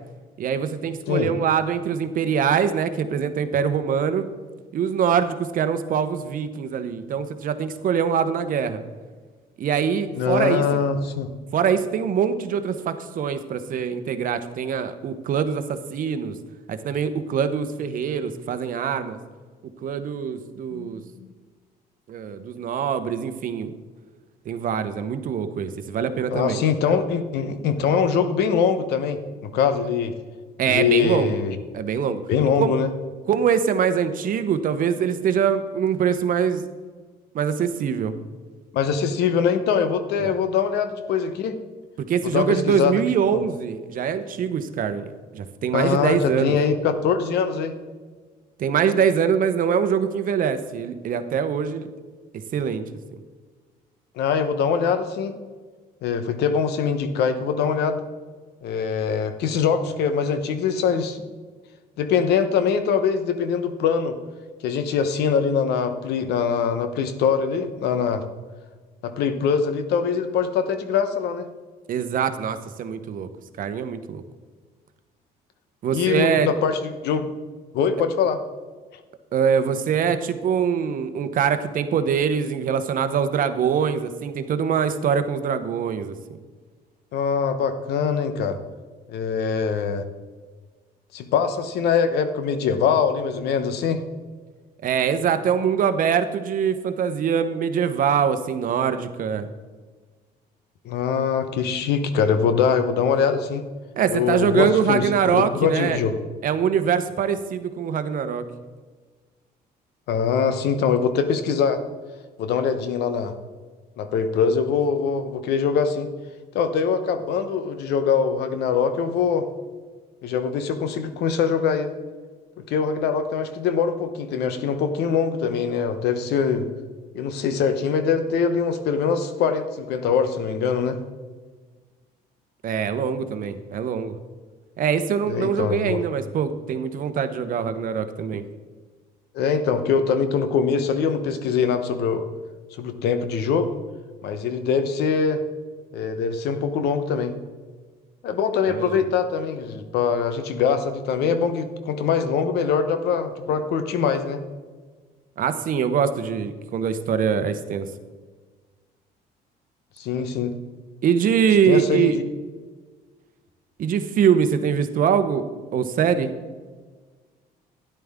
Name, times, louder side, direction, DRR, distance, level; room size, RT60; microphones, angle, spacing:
voice 1, 0.4-4.3 4.7-8.8 9.6-10.6 11.5-16.4 16.7-19.2 19.8-21.0 22.1-23.7 24.4-26.6 30.6-31.4 31.7-32.2 32.6-32.7 33.3-36.6 37.3-38.1 40.2-40.3 42.0-45.1 45.3-46.6 48.6-51.9 52.5-52.8 71.9-73.3 73.6-74.2 75.8-76.5 79.3-86.1 94.8-99.5 104.0-106.0 106.4-108.4 132.6-134.1 134.8-138.4 148.7-149.1 155.4-157.9 161.0-162.2 163.8-165.4 165.7-166.3, right 7 dB, 55° right, 10 dB, 0.9 m, -23 dB
voice 2, 10.1-11.3 20.7-21.0 26.3-30.1 30.7-31.6 32.3-32.9 38.7-41.6 42.2-42.9 43.3-43.4 45.7-47.7 54.2-55.4 56.0-58.0 58.6-61.2 62.0-64.2 64.6-68.2 69.0-71.5 75.9-77.3 77.7-78.4 87.1-88.6 89.1-90.0 91.1-94.0 100.8-103.6 104.1-106.2 110.1-111.8 112.4-113.4 114.0-116.1 116.5-119.5 120.2-121.9 122.7-126.7 127.1-131.0 135.3-136.0 139.3-142.3 142.8-143.7 144.2-145.4 145.9-147.3 148.2-154.4 160.0-160.5 161.7-162.2, left 6 dB, 75° left, 9 dB, 1.1 m, -23 dB
12.5 x 10.5 x 3.6 m, 1.4 s
cardioid pair, 110°, 17 cm